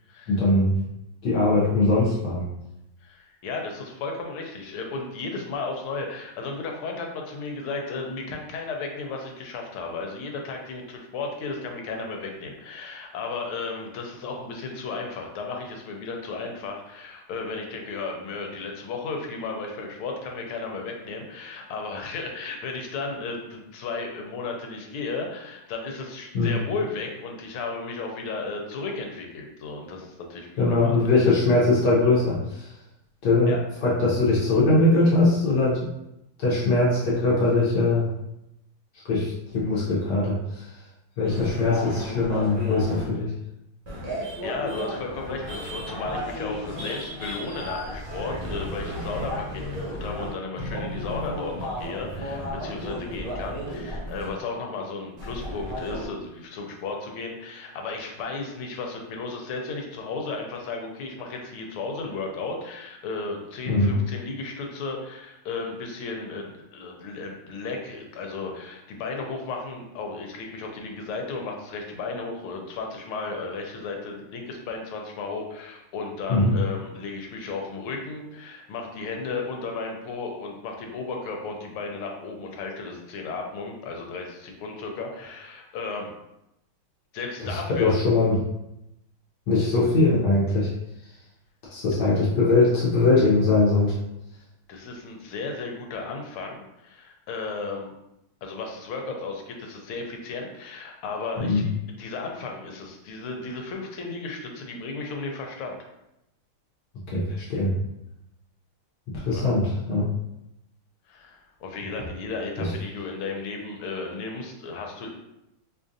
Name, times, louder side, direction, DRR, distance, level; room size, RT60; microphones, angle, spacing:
voice 1, 0.3-0.8 1.2-2.5 26.3-26.6 30.6-32.7 33.2-33.6 33.8-35.9 36.4-38.1 39.1-40.7 41.2-43.3 63.7-63.9 76.3-76.5 87.5-88.3 89.5-90.7 91.7-93.9 101.4-101.6 107.1-107.8 109.1-110.1 112.6-112.7, left 2 dB, 60° left, -6 dB, 1.3 m, -21 dB
voice 2, 3.0-30.9 33.5-33.6 44.2-86.1 87.1-88.0 94.7-97.9 98.4-101.6 102.0-105.8 109.3-109.4 111.1-115.1, left 3 dB, 80° left, 2 dB, 1.6 m, -34 dB
sound 1, 41.2-43.1 43.8-50.3 50.6-54.3 55.2-56.0, equal, 50° right, 1.4 m, -34 dB
5.0 x 2.4 x 2.6 m, 0.86 s
omnidirectional pair, 2.4 m